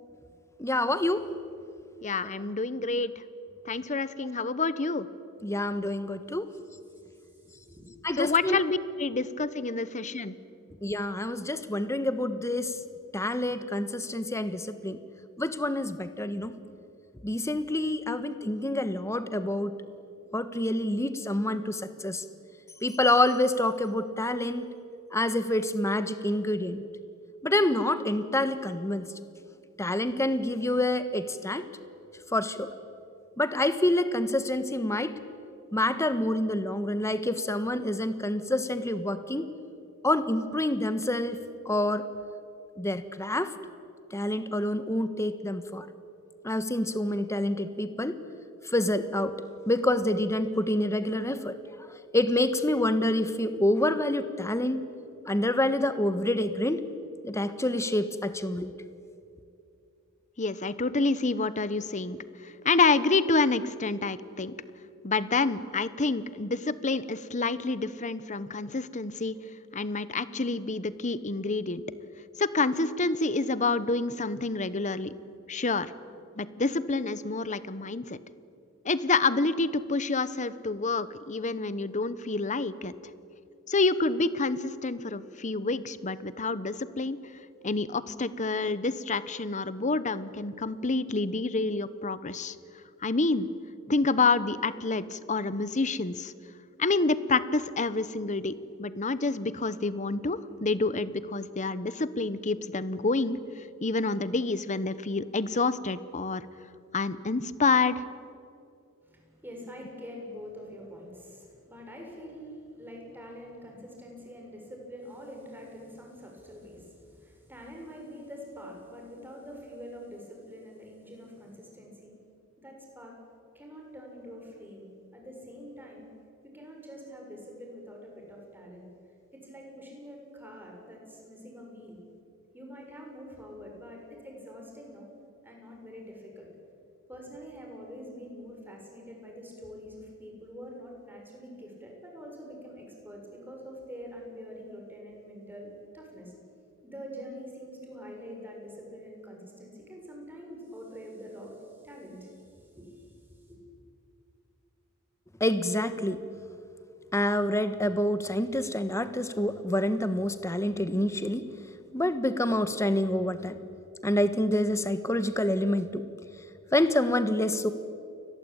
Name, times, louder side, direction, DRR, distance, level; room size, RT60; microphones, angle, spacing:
voice 1, 0.6-1.3 5.4-6.5 8.0-8.6 10.8-12.8 13.1-15.0 15.4-16.5 17.2-19.7 20.3-22.2 22.8-24.7 25.1-26.8 27.4-29.1 29.8-31.6 32.3-32.7 33.4-35.1 35.7-39.5 40.0-41.4 41.6-42.0 42.8-43.5 44.1-45.9 46.4-48.2 48.6-49.4 49.7-51.5 52.1-54.8 55.3-56.8 57.2-58.7 155.4-156.2 157.1-161.5 161.9-163.5 164.0-166.0 166.7-167.7, left 1 dB, 15° left, 11 dB, 1.3 m, -27 dB
voice 2, 2.0-3.1 3.6-5.1 8.2-10.3 60.4-64.5 65.0-69.4 69.7-71.8 72.4-75.1 75.5-75.9 76.4-78.2 78.8-82.9 83.7-87.2 87.6-92.5 93.0-93.5 93.9-96.3 96.8-98.5 98.8-103.4 103.8-106.4 106.9-108.0, left 3 dB, 35° left, 15 dB, 1.0 m, -28 dB
voice 3, 109.0-122.1 122.6-123.1 123.6-126.1 126.4-128.9 129.3-132.0 132.5-135.1 135.4-136.5 137.1-146.3 146.8-151.6 151.8-153.1 153.5-153.6, equal, 10° right, 0 dB, 7.0 m, -45 dB
29.0 x 22.0 x 8.9 m, 2.6 s
head